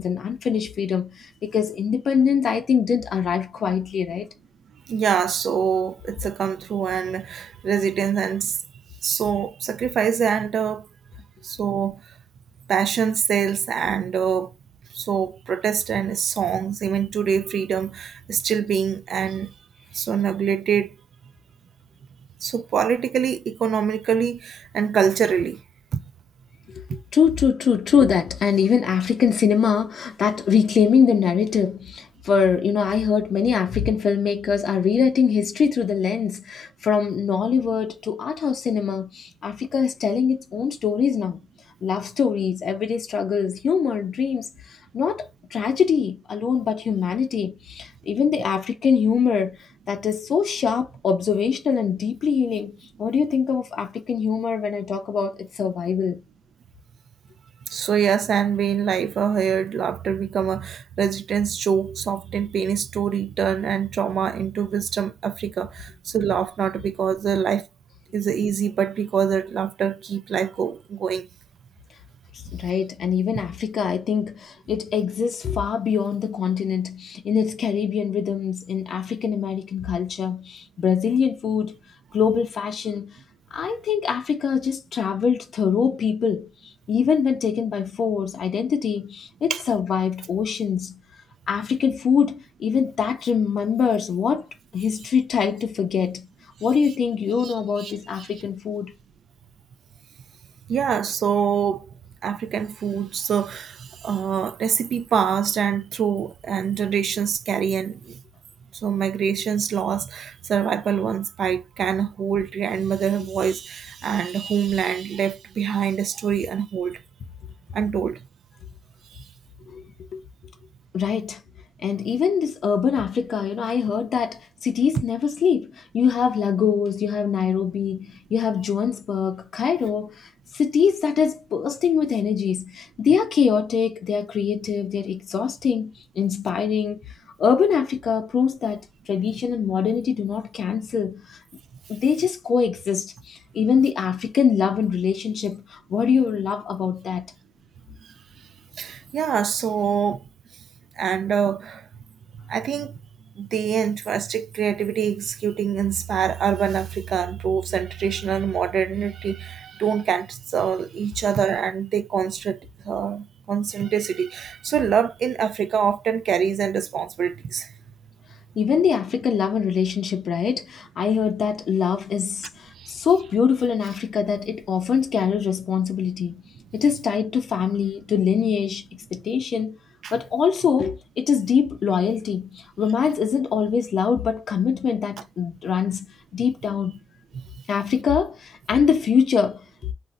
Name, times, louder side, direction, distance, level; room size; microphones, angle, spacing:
voice 1, 0.0-4.3 26.7-41.4 41.8-49.6 49.9-56.2 72.5-81.8 82.1-83.2 83.5-91.0 91.5-94.5 94.7-96.3 96.6-98.9 119.7-119.8 120.1-120.2 120.9-121.4 121.8-137.0 137.4-138.8 139.1-141.4 141.9-147.3 168.6-176.4 176.7-179.8 180.1-186.1 186.3-186.9 187.7-189.9, left 7 dB, 75° left, 0.4 m, -23 dB
voice 2, 4.9-8.6 9.0-10.9 11.4-12.0 12.7-14.5 14.9-19.5 19.9-20.9 22.4-25.6 25.9-26.0 57.7-67.7 68.1-71.3 89.5-89.6 97.4-98.3 100.7-101.9 102.2-108.2 108.7-117.0 117.7-118.2 119.1-119.2 148.8-150.2 151.0-151.9 152.5-152.9 153.4-162.6 162.8-167.7 172.8-172.9 180.0-180.1 187.3-187.4, right 7 dB, 90° right, 0.3 m, -24 dB
2.5 x 2.0 x 3.8 m
wide cardioid pair, 155°, 0 cm